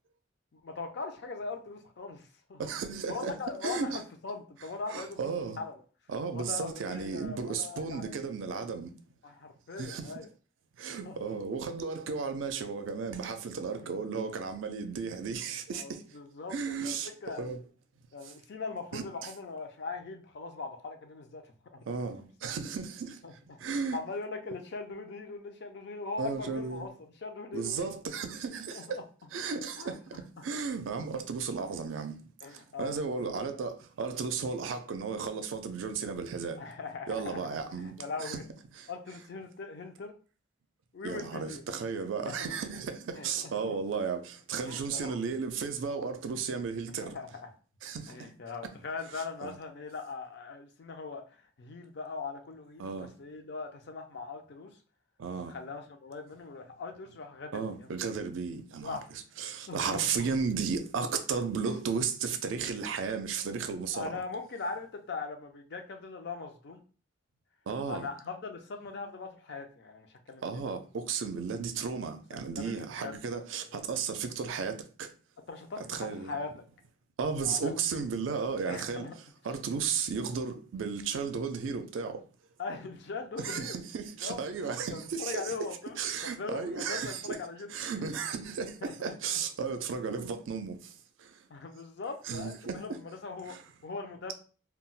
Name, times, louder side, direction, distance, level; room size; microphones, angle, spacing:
voice 1, 0.5-2.6 3.1-5.3 5.6-5.8 6.3-8.2 9.2-10.3 11.0-11.2 13.7-14.0 15.7-17.6 18.1-21.8 23.2-23.6 23.9-26.9 27.2-27.9 28.7-29.0 29.8-29.9 30.4-30.5 32.4-33.7 36.6-38.4 38.9-40.1 40.9-41.6 42.2-42.6 43.1-43.5 44.7-45.2 46.4-46.5 47.0-47.5 48.1-54.7 55.3-57.9 58.8-59.1 59.7-60.0 63.9-66.8 67.9-70.6 72.3-73.8 75.5-76.6 77.4-77.7 78.7-79.2 82.6-83.8 84.2-88.1 88.8-89.1 90.0-90.1 91.5-93.6 93.8-94.3, left 4 dB, 60° left, 0.5 m, -41 dB
voice 2, 2.6-3.3 3.6-4.0 4.9-5.6 6.1-8.9 9.8-10.1 10.8-16.0 16.5-17.1 17.4-17.6 18.9-19.0 21.9-23.2 23.6-24.0 26.2-26.9 27.5-29.0 29.3-32.2 32.8-36.6 37.1-37.9 38.2-38.4 38.8-38.9 41.0-47.2 47.8-48.2 48.6-48.7 49.4-49.6 52.8-53.1 55.2-55.6 57.5-59.0 59.4-64.2 67.7-68.1 70.4-75.1 75.9-76.4 77.2-79.1 79.4-82.2 83.4-85.5 86.0-87.4 87.7-90.9 91.2-91.3 92.3-93.0 93.5-93.6, right 5 dB, 85° right, 0.4 m, -34 dB
2.2 x 2.0 x 3.8 m
head